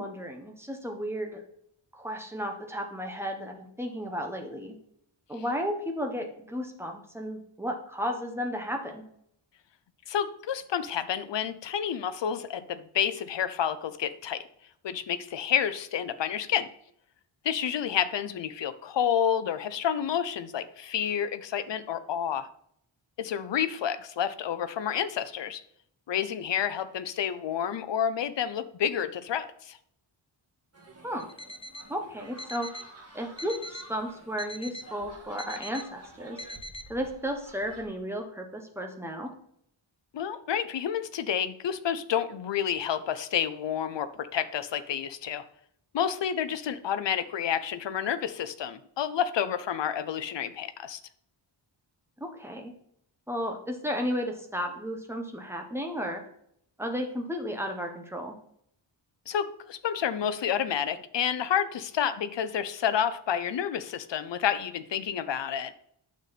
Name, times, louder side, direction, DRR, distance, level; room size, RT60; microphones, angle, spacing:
voice 1, 0.0-1.4 1.9-4.7 5.3-9.0 31.0-31.3 31.9-32.7 33.1-36.4 36.9-39.3 52.2-52.7 53.3-56.2 56.8-58.3, equal, 5° right, 3 dB, 1.2 m, -33 dB
voice 2, 10.1-14.4 14.8-16.7 17.4-22.5 23.2-25.6 26.1-29.8 40.1-45.4 45.9-51.0 59.3-65.7, left 9 dB, 65° left, 12 dB, 0.7 m, -29 dB
sound 1, 30.7-37.8, right 2 dB, 30° right, 1.8 m, -51 dB
Alarm, 31.2-31.9 32.4-32.9 33.4-33.9 34.4-34.9 35.4-35.9 36.4-36.9, equal, 15° left, 0.3 m, -41 dB
9.4 x 6.7 x 4.1 m, 0.70 s
wide cardioid pair, 175°, 47 cm